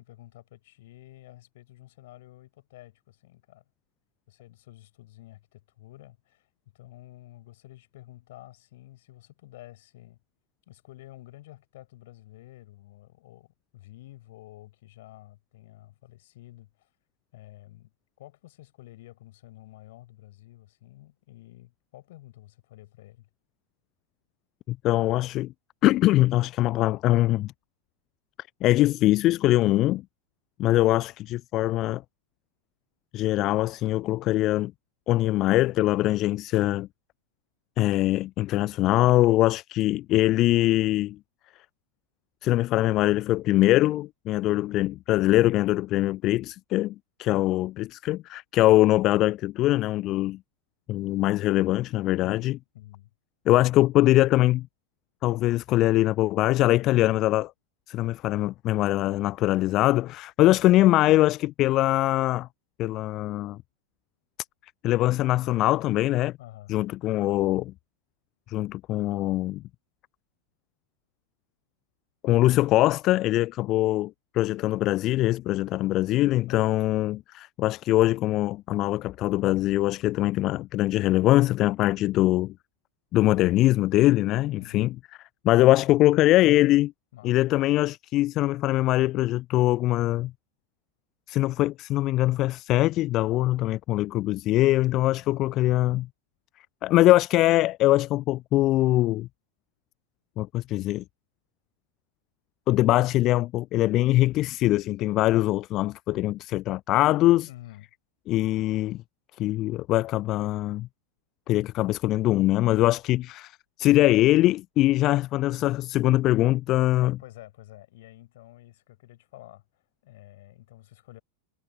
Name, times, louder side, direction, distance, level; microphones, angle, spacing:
voice 1, 0.0-3.6 4.3-6.5 6.7-10.2 10.7-16.9 17.3-17.9 18.2-23.3 52.2-53.1 66.4-66.8 76.5-76.8 84.5-85.0 87.1-87.4 107.5-107.9 116.8-121.2, left 16 dB, 55° left, 7.0 m, -49 dB
voice 2, 24.7-25.5 25.8-27.5 28.6-30.0 30.6-32.0 33.1-34.7 35.1-36.9 37.8-41.2 42.4-50.4 50.9-52.6 53.5-54.7 55.2-57.5 57.9-62.5 62.8-63.6 64.8-66.3 66.7-67.7 68.5-69.6 72.2-82.5 83.1-84.9 85.4-86.9 87.2-90.3 91.3-96.1 96.8-99.3 100.4-101.0 102.7-107.5 108.3-109.0 109.4-110.9 111.5-117.2, left 16 dB, 35° left, 0.5 m, -22 dB
figure-of-eight pair, 90°, 0 cm